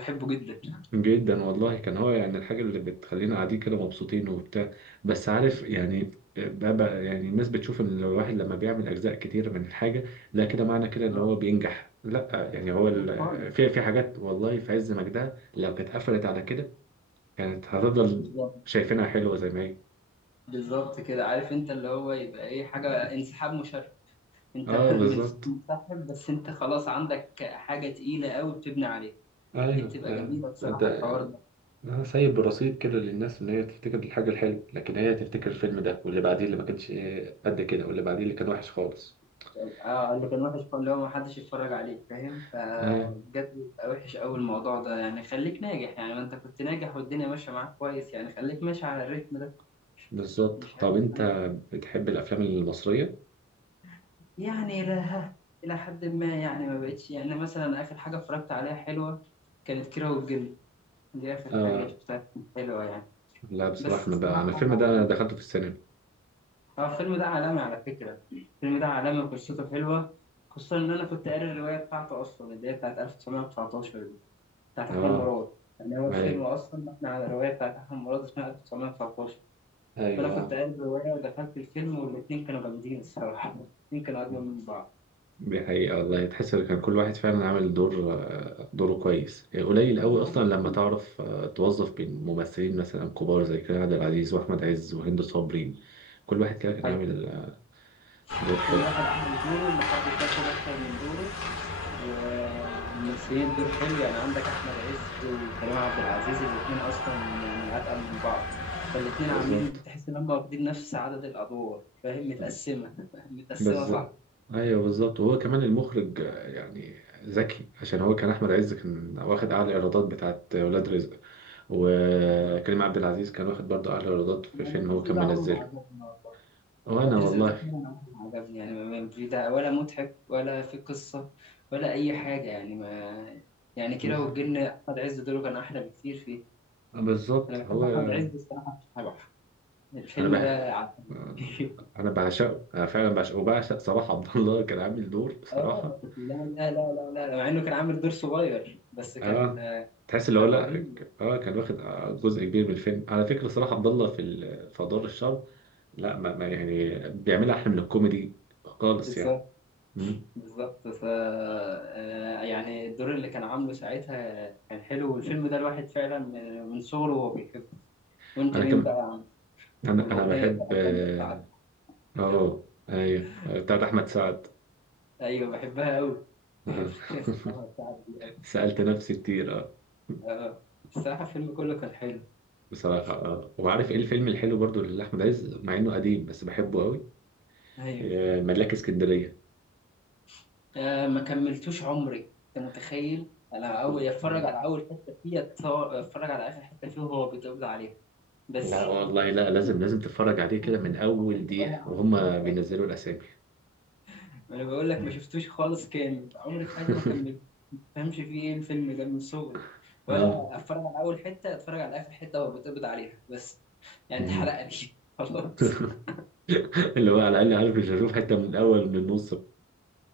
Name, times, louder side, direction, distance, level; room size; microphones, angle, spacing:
voice 1, 0.0-0.9 11.1-11.3 12.9-13.5 18.2-18.5 20.5-23.9 24.5-29.1 29.7-31.3 39.5-49.5 50.0-50.1 50.6-51.3 53.8-54.0 54.4-55.3 55.6-59.2 59.7-60.5 61.1-62.2 62.5-63.0 63.8-65.1 66.8-70.1 70.5-74.1 74.8-75.5 75.8-79.3 80.2-83.6 83.9-84.8 90.0-90.8 96.8-97.0 98.3-98.4 98.7-101.3 102.0-108.5 108.9-111.8 112.0-114.1 122.3-122.6 124.5-126.3 127.0-133.4 133.8-136.4 137.5-139.3 139.9-141.7 145.5-149.8 150.4-150.9 159.0-159.4 160.0-167.6 168.4-169.2 170.0-171.4 173.2-173.5 175.2-176.2 176.7-178.3 180.2-180.6 180.9-182.2 186.6-186.7 187.8-188.1 190.3-190.4 190.7-192.2 192.5-193.3 193.5-194.8 195.2-197.9 198.5-199.1 199.6-199.7 200.6-200.7 201.6-202.5 204.1-207.4 208.0-213.5 213.8-214.9 215.2-215.5, left 3 dB, 30° left, 0.4 m, -32 dB
voice 2, 0.9-6.1 6.4-16.7 17.4-18.3 18.7-19.8 24.7-25.3 29.5-31.3 31.8-39.1 42.3-42.5 42.8-43.1 50.1-53.1 61.5-61.9 63.4-65.8 74.9-75.3 76.1-76.4 80.0-80.5 84.3-84.4 85.4-97.5 98.4-98.9 109.3-109.6 112.4-112.5 113.6-114.0 114.5-125.6 126.9-127.6 134.0-134.3 136.9-138.3 140.2-140.5 141.1-141.5 142.0-145.8 149.2-149.6 150.1-150.8 151.2-155.4 156.0-158.3 158.6-159.3 160.0-160.2 168.2-168.9 169.8-171.4 172.1-172.6 172.9-174.4 176.7-177.5 178.4-179.7 180.1-180.2 182.7-187.0 188.0-189.3 193.9-194.0 194.3-194.4 198.6-203.3 205.0-205.1 206.6-207.2 209.5-209.7 210.1-210.4 214.2-214.5 215.6-215.9 216.5-219.4, right 4 dB, 45° right, 0.4 m, -27 dB
sound 1, 98.3-109.7, left 3 dB, 75° left, 0.6 m, -32 dB
2.3 x 2.0 x 3.2 m
head